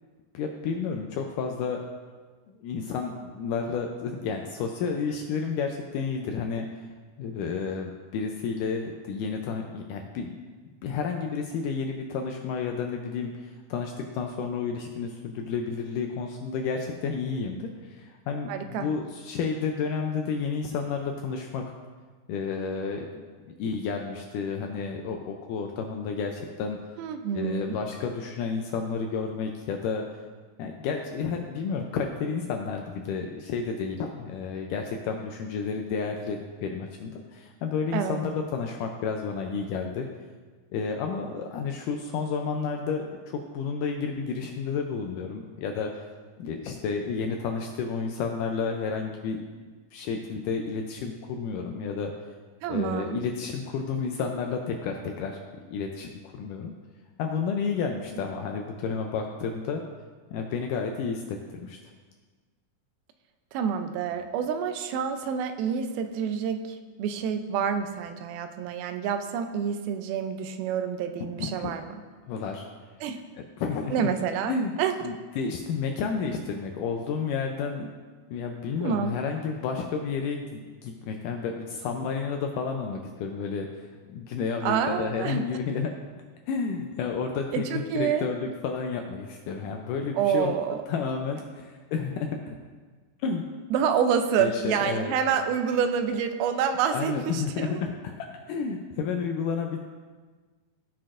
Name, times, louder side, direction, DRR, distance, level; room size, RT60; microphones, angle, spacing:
voice 1, 0.3-1.8 2.5-6.7 7.2-10.4 10.8-21.6 22.3-26.8 27.4-30.0 30.6-40.1 40.7-46.1 46.4-49.4 49.9-52.1 52.7-55.4 55.7-56.7 57.2-59.8 60.3-61.8 71.2-71.7 72.3-72.7 73.4-74.1 74.5-74.7 75.0-77.9 78.3-83.7 84.1-85.9 86.5-90.5 90.9-92.6 93.2-93.5 94.4-95.1 96.9-99.8, left 5 dB, 80° left, 3 dB, 1.9 m, -31 dB
voice 2, 18.5-18.9 27.0-27.8 37.9-38.2 52.6-53.2 63.5-71.9 73.0-73.2 73.9-74.9 78.8-79.2 84.6-85.4 87.5-88.3 90.2-90.8 93.7-97.8, right 7 dB, 85° right, 8 dB, 2.4 m, -28 dB
15.5 x 5.8 x 2.5 m, 1.4 s
omnidirectional pair, 4.2 m